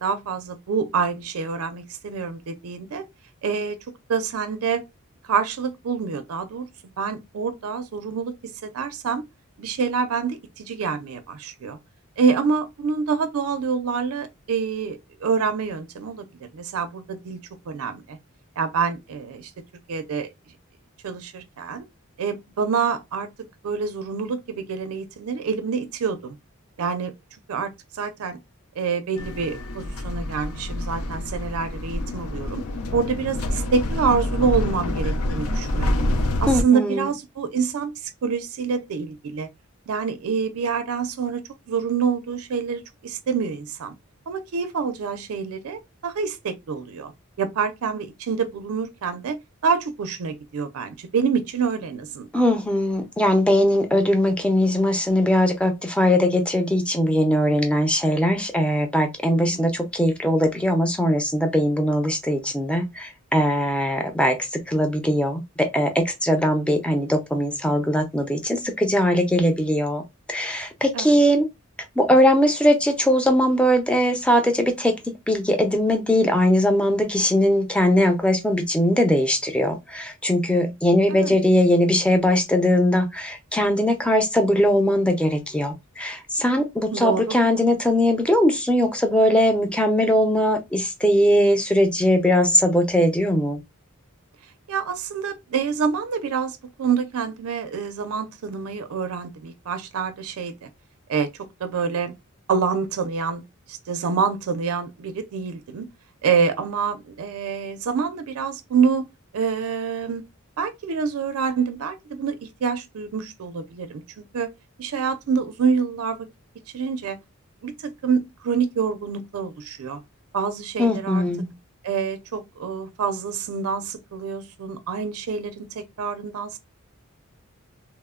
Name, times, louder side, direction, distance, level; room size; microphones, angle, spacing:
voice 1, 0.0-3.0 3.4-3.8 4.1-4.8 5.3-6.7 7.0-9.2 9.6-11.8 12.2-16.3 16.5-17.4 17.7-18.2 18.6-19.5 19.9-20.3 21.0-21.8 22.2-23.3 23.6-26.4 26.8-27.1 27.5-28.4 28.8-32.6 32.9-36.1 36.4-37.9 38.2-39.5 39.9-41.4 41.7-43.9 44.3-47.1 47.4-49.4 49.6-52.4 59.4-59.7 70.9-71.2 81.1-81.3 86.9-87.4 94.7-100.7 101.1-101.3 101.6-102.1 102.5-103.4 103.7-105.9 106.2-109.0 109.3-110.2 110.6-114.5 114.8-116.3 116.7-117.2 117.6-120.0 120.3-121.2 121.8-126.6, right 6 dB, 85° right, 0.4 m, -26 dB
sound 1, 29.2-36.6, left 1 dB, 85° left, 0.4 m, -27 dB
voice 2, 36.5-37.1 52.3-64.4 64.7-65.4 65.7-70.0 70.3-71.5 72.0-74.9 75.3-93.6 120.8-121.5, equal, 5° left, 0.4 m, -20 dB
2.9 x 2.1 x 2.3 m
head